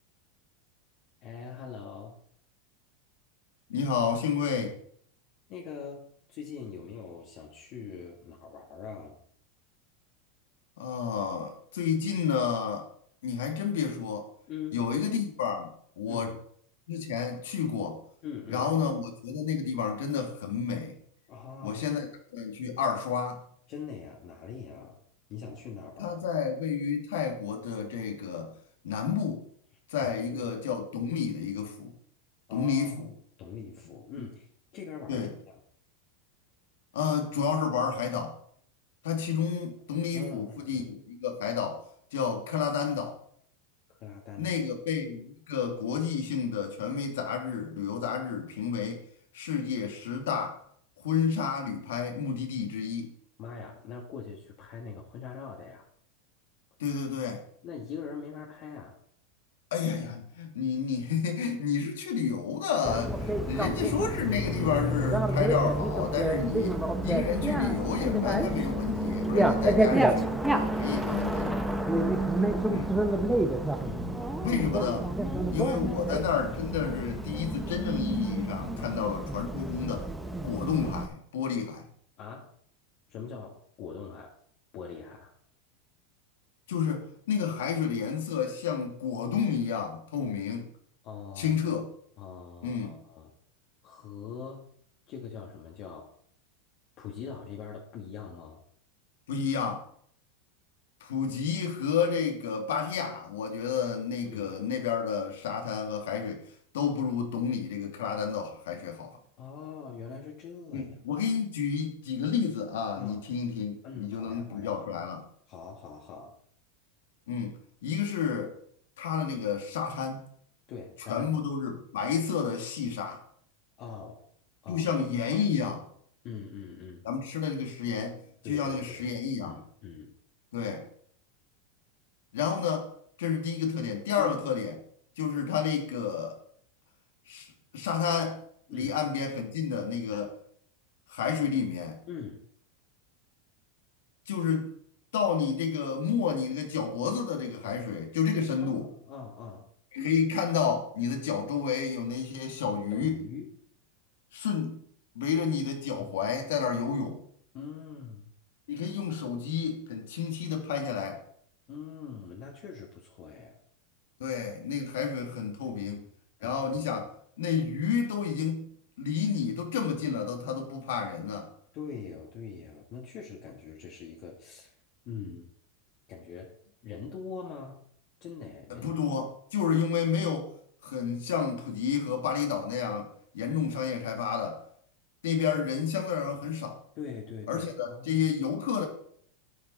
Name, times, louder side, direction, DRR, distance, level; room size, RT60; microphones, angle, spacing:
voice 1, 1.2-2.2 4.6-4.7 5.5-9.2 14.5-14.9 16.0-16.4 18.2-18.8 21.3-21.9 23.7-25.0 25.3-26.2 30.0-30.5 32.5-33.0 33.4-34.5 34.7-35.6 40.1-40.9 43.9-44.5 53.4-55.9 57.6-59.0 63.4-63.8 66.5-67.0 69.6-70.5 71.2-73.2 73.8-74.4 75.3-75.6 75.9-76.0 76.5-76.7 78.8-79.0 82.2-82.6 83.1-84.3 84.7-85.3 91.0-91.6 92.2-93.3 93.8-94.7 95.1-96.1 97.0-98.6 104.2-104.6 109.4-110.9 113.0-113.3 113.8-115.0 115.5-116.4 120.7-121.4 123.8-124.2 124.6-124.9 126.2-127.1 128.4-129.1 129.4-130.2 134.2-134.3 138.7-139.0 142.1-142.4 147.6-147.8 148.6-149.7 152.9-153.5 156.0-156.2 157.5-158.3 161.7-163.6 165.6-166.0 166.4-167.0 171.7-174.7 175.1-175.5 176.1-176.6 176.8-177.9 178.2-178.9 185.5-185.7 187.0-188.2, left 6 dB, 45° left, -2 dB, 2.3 m, -43 dB
voice 2, 3.7-4.8 10.8-12.9 13.2-14.2 14.7-16.3 16.9-18.0 18.5-21.0 21.6-23.4 26.0-28.5 28.8-29.4 29.9-31.9 32.5-33.1 34.2-34.3 35.1-35.3 36.9-38.4 39.0-41.8 42.1-43.2 44.4-49.0 49.3-50.6 51.0-53.1 56.8-57.4 59.7-71.6 72.7-72.9 74.4-75.1 75.5-80.1 80.4-81.9 86.7-90.7 91.4-91.9 92.6-93.0 99.3-99.8 101.0-106.4 106.7-109.2 110.7-115.2 117.3-118.5 119.0-120.3 121.1-123.2 124.7-125.9 127.0-128.2 128.5-129.6 130.5-130.9 132.3-132.9 133.2-134.7 135.2-136.4 137.3-138.4 138.7-140.3 141.1-142.0 144.3-144.7 145.1-148.9 149.9-153.2 154.3-154.9 155.1-157.2 158.7-161.2 164.2-166.0 166.4-167.1 167.4-171.5 178.7-180.5 180.8-183.1 183.3-184.6 185.2-186.8 187.5-188.9, left 7 dB, 85° left, 3 dB, 2.9 m, -30 dB
Bicycle, 62.9-81.1, right 1 dB, 5° right, 1.2 m, -29 dB
13.0 x 9.5 x 4.3 m, 0.63 s
supercardioid pair, 130°, 0 cm